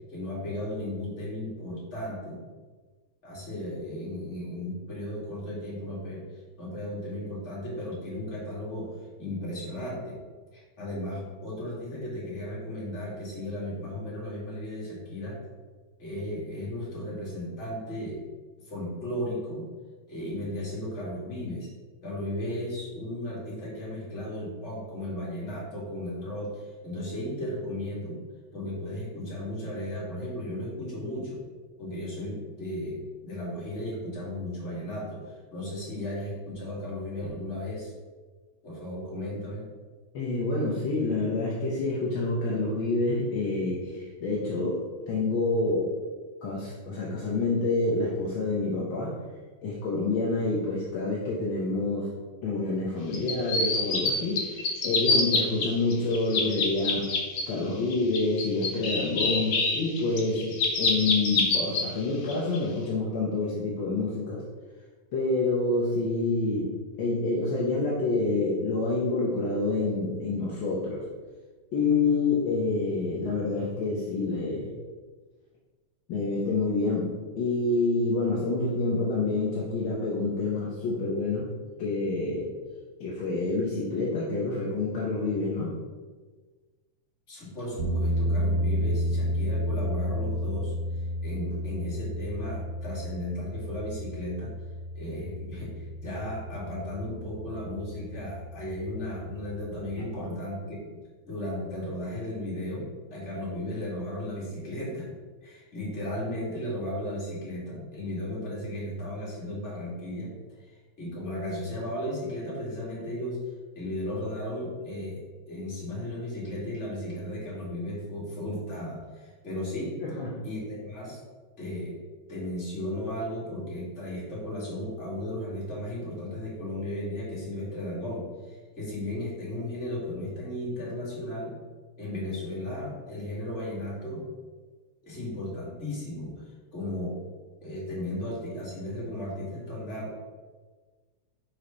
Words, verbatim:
de que no ha pegado ningún tema importante. Hace, en, en un periodo corto de tiempo no ha, pe- no ha pegado un tema importante, pero tiene un catálogo impresionante. Además, otro artista que te quería recomendar, que sigue la, mi- más o menos la misma línea de Shakira, eh, es nuestro representante folclórico, eh, y vendría siendo Carlos Vives. Carlos Vives es un artista que ha mezclado el pop con el vallenato, con el rock. Entonces ahí te recomiendo porque puedes escuchar mucha variedad. Por ejemplo, yo lo escucho mucho porque yo soy de, de La Guajira y escuchamos mucho vallenato. No sé si hayas escuchado a Carlos Vives alguna vez. Por favor, coméntame. Eh, bueno, sí, la verdad es que sí he escuchado a Carlos Vives. Eh, de hecho, tengo, cas- o sea, casualmente la esposa de mi papá es colombiana y pues cada vez que tenemos reuniones familiares o algo así, ellos escuchan mucho lo que sería Carlos Vives, Silvestre Dangond y pues en, o sea, en mi caso no escuchamos tanto ese tipo de músicas. Pero sí, ell- ell- o sea, ella es la que lo ha involucrado en, en nosotros. Y eh, la verdad es que sí, le, le divierte muy bien. Y bueno, hace mucho tiempo también Shakira pegó un tema súper bueno que, que fue Bicicleta, creo que fue con Carlos Vives, ¿no? Su- Por supuesto, Carlos Vives y Shakira colaboraron los dos en, en ese tema trascendental que fue la bicicleta. Eh, ya apartando un poco la música, ahí hay una, una anécdota bien importante que durante el rodaje del video a Carlos Vives le robaron la bicicleta. Literalmente le robaron la bicicleta. El video me parece que lo estaban haciendo en Barranquilla. Y como la canción se llamaba La Bicicleta, precisamente ellos, el video lo rodaron eh, encima de una bicicleta y la bicicleta de Carlos Vives fue, fue hurtada. Pero sí, y además te, te menciono algo porque traía esta colación a uno de los artistas más importantes de Colombia hoy en día, que es Silvestre Dangond, que si bien está en un género que no es tan internacional, en Venezuela el género vallenato es importantísimo, como eh, teniendo arti- a Silvestre como artista estándar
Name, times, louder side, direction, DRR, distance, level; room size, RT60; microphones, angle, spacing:
voice 1, 0.1-2.4 3.2-6.2 6.6-10.2 10.5-15.4 16.0-18.2 18.6-19.7 20.1-21.7 22.0-28.2 28.5-31.4 31.8-37.9 38.6-39.7 87.3-94.5 94.9-101.0 101.3-105.1 105.4-110.3 110.7-113.4 113.8-115.2 115.5-119.9 120.4-121.2 121.6-121.9 122.3-131.6 132.0-134.3 135.0-136.4 136.7-137.2 137.6-140.1, left 1 dB, 25° left, -6 dB, 2.2 m, -35 dB
voice 2, 40.1-46.0 46.4-49.1 49.6-52.1 52.4-57.1 57.5-64.4 65.1-71.0 71.7-74.7 76.1-81.5 81.8-82.5 83.0-85.7 99.9-100.3 120.0-120.4, left 3 dB, 65° left, -5 dB, 1.2 m, -28 dB
sound 1, 53.1-54.1 54.4-55.7 55.9-57.4 57.9-61.8 62.3-62.6, left 4 dB, 80° left, 0.9 m, -25 dB
sound 2, 87.8-100.1, equal, 80° right, 0.9 m, -32 dB
5.6 x 4.7 x 5.1 m, 1.4 s
omnidirectional pair, 3.4 m